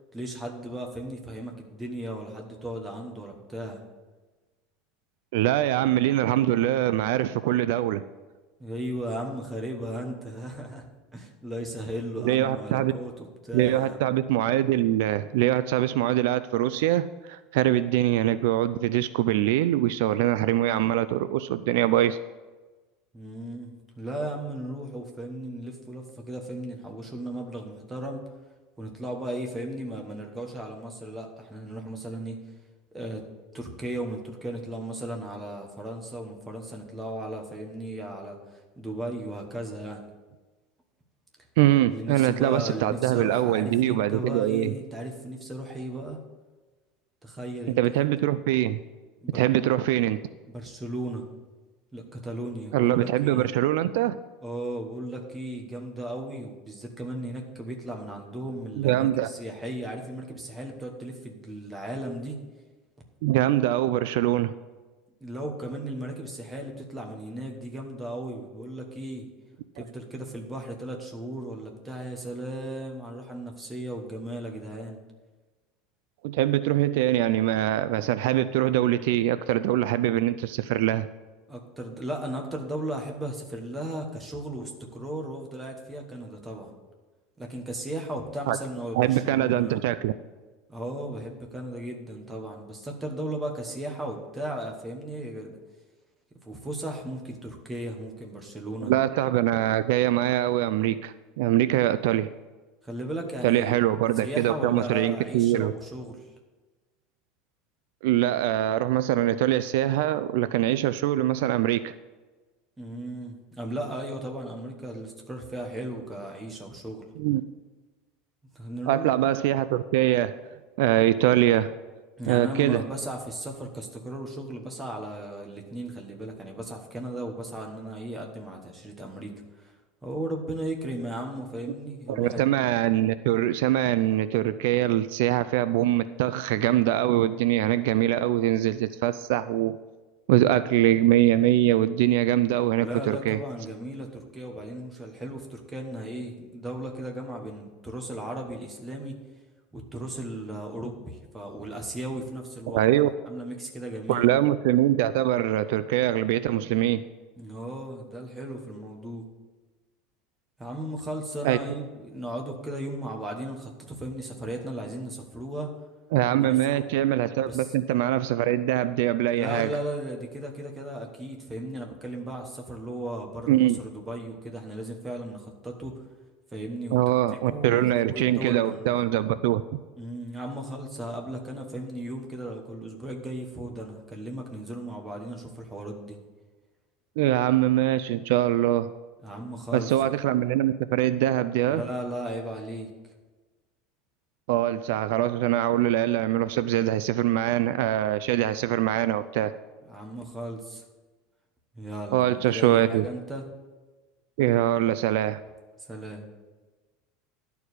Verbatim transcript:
متلاقيش حد بقى فاهمني يفهمك الدنيا، ولا حد تقعد عنده ولا بتاع؟ لا يا عم، لينا الحمد لله معارف في كل دولة. ايوه يا عم خاربها انت. الله يسهل له يا ليا عم واحد صاحبي علاقاته ليا واحد بتاع. صاحبي اسمه عادل ليا واحد صاحبي اسمه عادل قاعد في روسيا. خارب الدنيا هناك، بيقعد في ديسكو بالليل ويصور لنا حريم وهي عمالة ترقص والدنيا بايظة. مم. لا يا عم نروح وفاهمني نلف لفة كده فاهمني، نحوشوا لنا مبلغ محترم ونطلعوا بقى ايه فاهمني، ما, ما نرجعوش على مصر، لا احنا نروح مثلا ايه آه تركيا، ومن تركيا نطلعوا مثلا على فرنسا، ومن فرنسا نطلعوا على فاهمني على دبي وهكذا يعني. اللي امم انا نفسي هتلاقي بقى بس اللي بتاع نفسي الدهب اروح، الأول عارف دي انت وبعد كده بقى ايه؟ ايه؟ انت عارف نفسي اروح ايه بقى؟ تخيل انت انت بتحب كده. تروح فين؟ بتحب بروح تروح فين انت؟ برشلونة. لا كاتالونيا الله، بقول لك بتحب ايه. برشلونة انت؟ اه بقول لك ايه جامده قوي، وبالذات كمان هناك بيطلع من عندهم المراكب جامدة. السياحيه، عارف المراكب السياحيه اللي بتقعد تلف العالم دي. جامدة أوي برشلونة. لو كمان المراكب السياحيه اللي بتطلع من هناك دي جامده قوي، بقول لك ايه تفضل كده في البحر ثلاث شهور ولا بتاع، يا سلام على الراحه النفسيه والجمال يا جدعان. وتحب تروح ايه تاني يعني؟ ما مثلا حابب تروح دولة ايه؟ أكتر دولة حابب إن أنت تسافر لها؟ اكتر لا انا اكتر دوله احب اسافر لها كشغل واستقرار وافضل قاعد فيها كندا طبعا، لكن كسياحه وبتاع مثلا هو تحب كندا أنت برشلونه. شكلك. اه بحب كندا جدا طبعا، بس اكتر دولة بقى كسياحة وبتاع فاهمني وفسح ممكن تركيا، ممكن لا برشلونة. يا صاحبي، أنا جاية معايا أوي أمريكا. يا أمريكا يا إيطاليا. خلي بالك إيطاليا يعني حلوة برضك كده سياحة وفيها مصريين ولا عيشة كتير. وشغل؟ لا. آه، أروح مثلا إيطاليا سياحة، لكن عيشة وشغل مثلا أمريكا. امم أم لا ايوه طبعا امريكا الاستقرار فيها حلو كعيشة وشغل. مم. هنروح. أطلع بقى سياحة تركيا، آه، إيطاليا، يعني آه، انا كده. ب- بسعى في السفر كاستقرار وشغل، بسعى على الاتنين خلي بالك، يعني بسعى في كندا وبسعى ان انا ايه اقدم على تأشيرة امريكا. هو ربنا يكرم يا عم فاهمني أنا الواحد. سامع إن تر... سامع إن تركيا السياحة فيها بوم الطخ جامدة أوي، والدنيا هناك جميلة أوي، تنزل تتفسح و... وأكل مية مية، والدنيا جامدة أوي هناك في لا لا تركيا. طبعا جميلة تركيا، وبعدين مش الحلو في تركيا انها ايه دولة كده جامعة بين التراث العربي الإسلامي والتراث الأوروبي ف... والآسيوي في نفس الوقت، أيوة، عاملة ميكس كده جميل. كلها مسلمين، تعتبر تركيا أغلبيتها مسلمين. اه ده الحلو في الموضوع. يا عم خلص انا أيوة. ايه نقعدوا كده يوم مع بعضينا نخططوا فاهمني سفرياتنا اللي عايزين نسافروها. يا عم ماشي، ونشوف اعمل حسابك بس بس. أنت معانا في سفرية دهب دي قبل أي لا لا حاجة. لا دي كده كده كده اكيد فاهمني، انا بتكلم بقى على السفر اللي هو بره مصر أمم. دبي وكده، احنا لازم فعلا نخططه فاهمني اه، ونتكتكه واشتروا لنا ونشوفوا ايه قرشين الدول كده وبتاع اللي. ونظبطوها. امم يا عم خلص هقابلك انا فاهمني يوم كده لو كل الاسبوع الجاي فوت انا هكلمك ننزلوا مع بعضينا نشوف الحوارات دي. يا عم ماشي إن شاء الله. يا عم بس خلص. اوعى تخلع مننا من سفرية دهب دي، ها؟ لا لا عيب عليك. خالص خلاص، انا هقول للعيال يعملوا حساب زياد هيسافر معانا، آه شادي هيسافر معانا وبتاع. يا عم خلص. يلا خالص كده اي شوية. حاجة انت. يلا سلام. سلام.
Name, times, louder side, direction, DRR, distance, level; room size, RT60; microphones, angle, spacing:
voice 1, 0.1-3.8 8.6-10.8 11.1-14.0 23.1-28.2 28.8-32.4 32.9-33.2 33.5-40.1 41.9-46.2 47.2-48.1 49.2-49.4 50.5-51.2 51.9-53.5 54.4-62.4 65.2-69.3 69.7-75.0 81.5-86.7 87.4-89.8 90.7-95.5 96.4-98.9 102.8-103.8 104.2-106.1 112.8-117.1 118.5-119.2 122.2-129.7 130.0-132.5 142.7-149.2 149.7-152.8 153.3-154.3 157.4-159.3 160.6-165.7 166.4-166.9 167.4-167.7 169.3-176.0 176.5-177.0 177.5-179.0 180.0-186.2 189.2-189.9 191.6-192.9 199.9-200.8 201.7-203.5 205.9-206.2, right 1 dB, 10° right, 2 dB, 1.2 m, -36 dB
voice 2, 5.3-8.0 12.2-12.9 13.5-22.2 41.6-44.7 47.8-48.8 49.3-50.2 52.7-54.2 58.8-59.3 63.2-64.5 69.8-69.9 76.2-81.1 88.5-88.6 88.9-90.1 98.9-102.3 103.4-105.7 108.0-111.9 117.2-117.4 118.9-120.4 120.8-121.7 122.3-122.8 132.1-139.8 140.3-143.4 152.7-153.1 154.1-157.0 161.4-161.6 166.1-169.7 173.5-173.8 176.9-179.6 187.2-188.9 189.7-191.8 194.5-199.5 202.1-203.1 204.4-205.4, right 14 dB, 70° right, 14 dB, 0.3 m, -23 dB
11.5 x 4.7 x 8.3 m, 1.3 s
cardioid pair, 180°, 0 cm